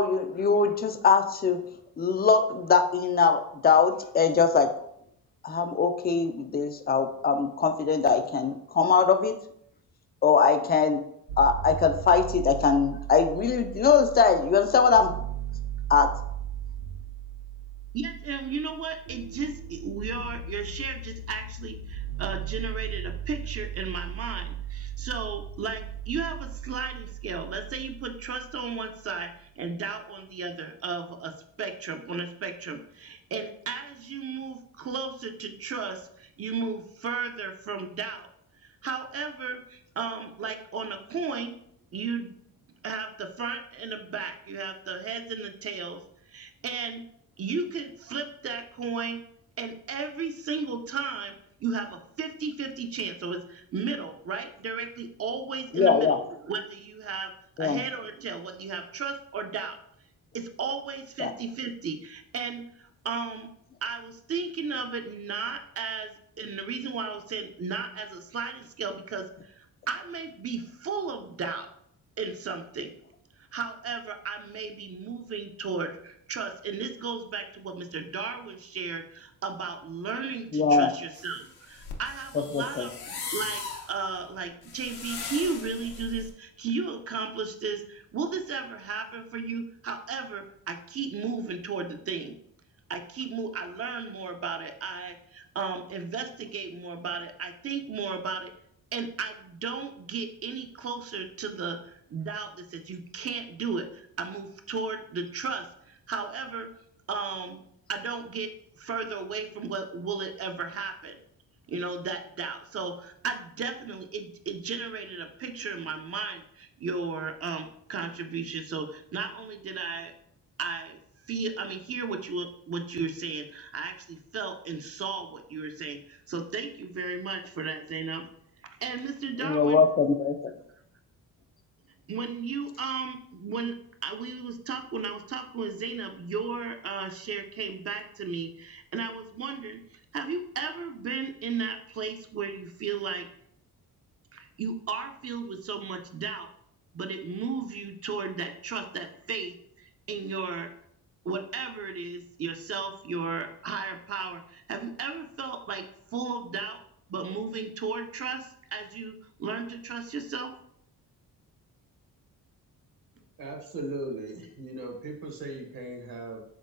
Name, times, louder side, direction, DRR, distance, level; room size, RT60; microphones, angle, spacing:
voice 1, 0.0-1.6 2.0-4.7 5.4-9.3 10.2-11.0 11.4-15.2 15.9-16.1 55.7-56.2 57.6-57.8 61.2-61.3 80.5-80.9 82.5-82.9 129.4-130.5, left 5 dB, 25° left, 8 dB, 0.4 m, -22 dB
sound 1, 11.3-29.2, right 9 dB, 85° right, 0.5 m, -37 dB
voice 2, 17.9-31.3 31.6-38.3 38.6-41.5 41.9-42.3 42.8-46.0 46.3-47.0 47.4-49.2 49.6-51.3 51.6-57.3 57.6-59.8 60.3-62.6 63.0-63.5 63.8-71.7 72.2-72.9 73.4-92.4 92.9-98.5 98.9-106.7 107.1-107.6 107.9-111.2 111.7-120.1 120.6-121.0 121.3-128.2 128.6-129.8 132.1-133.8 134.0-139.8 140.1-143.3 144.3-146.5 146.9-150.7 151.2-155.9 156.1-156.8 157.1-160.5, right 5 dB, 40° right, 7 dB, 0.5 m, -34 dB
sound 2, 81.1-86.3, left 5 dB, 75° left, 0.8 m, -39 dB
voice 3, 163.4-166.4, right 2 dB, 60° right, 3 dB, 1.0 m, -37 dB
3.7 x 3.6 x 2.5 m, 0.70 s
cardioid pair, 65°, 39 cm